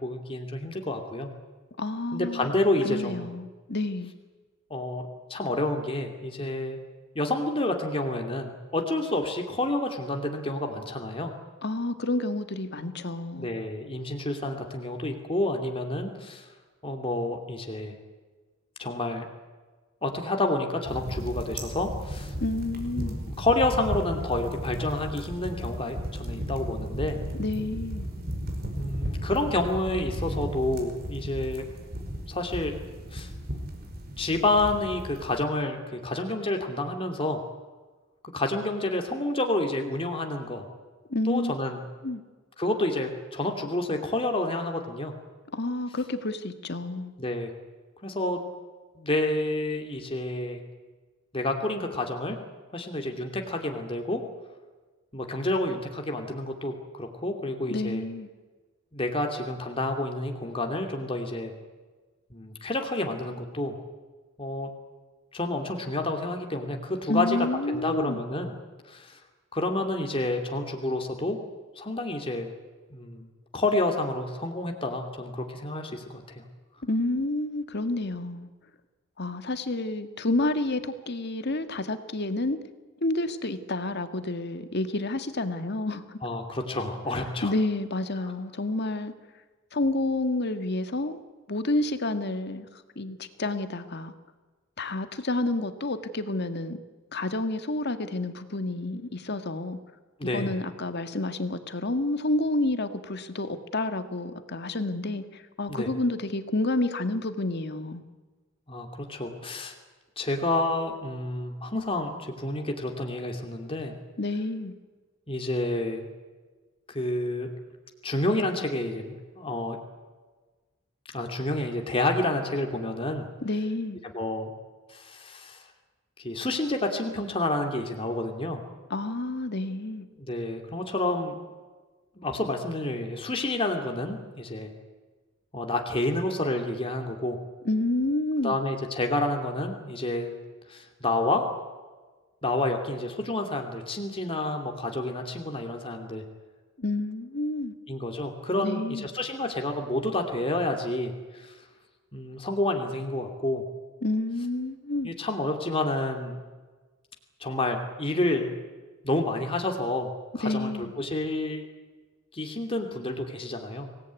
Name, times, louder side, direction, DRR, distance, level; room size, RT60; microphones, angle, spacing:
voice 1, 0.0-1.3 2.1-3.3 4.7-6.8 7.1-11.3 13.3-16.5 16.8-18.0 18.8-19.3 20.0-22.3 23.0-27.2 28.7-31.6 32.3-32.7 33.1-33.3 34.2-37.4 38.3-40.7 41.2-41.8 42.6-45.1 47.2-47.5 48.0-48.4 49.0-50.6 51.3-52.4 52.7-54.2 55.1-58.0 58.9-61.5 62.3-63.8 64.4-64.7 65.3-67.4 67.7-68.5 68.8-69.2 69.5-71.4 71.8-72.5 72.9-73.3 73.5-76.4 86.2-87.5 100.2-100.5 105.7-105.9 108.7-109.7 110.2-113.9 115.3-116.1 116.9-117.5 118.0-119.8 121.1-123.3 124.1-124.5 124.9-125.6 126.2-128.6 130.2-131.4 132.2-134.7 135.5-137.4 138.4-140.3 140.7-141.4 142.4-146.2 147.9-151.6 152.1-153.6 155.0-156.4 157.4-158.5 159.0-160.1 160.4-161.7 162.3-163.9, left 2 dB, 25° left, 3 dB, 2.7 m, -29 dB
voice 2, 1.8-2.5 2.8-4.1 11.6-13.5 22.4-23.2 27.4-28.1 41.1-41.5 42.0-42.2 45.5-47.1 57.7-58.3 67.1-68.2 76.8-78.5 79.2-82.6 83.0-86.2 87.4-89.1 89.7-91.2 91.5-92.7 92.9-94.1 94.8-96.8 97.1-99.8 100.3-108.0 114.2-114.7 123.4-124.0 128.9-130.1 137.6-138.6 146.8-147.8 148.6-149.1 154.0-155.1 160.4-160.9, left 2 dB, 55° left, 9 dB, 1.8 m, -29 dB
sound 1, 20.8-35.4, equal, 50° right, 5.2 m, -35 dB
25.0 x 18.5 x 9.5 m, 1.3 s
head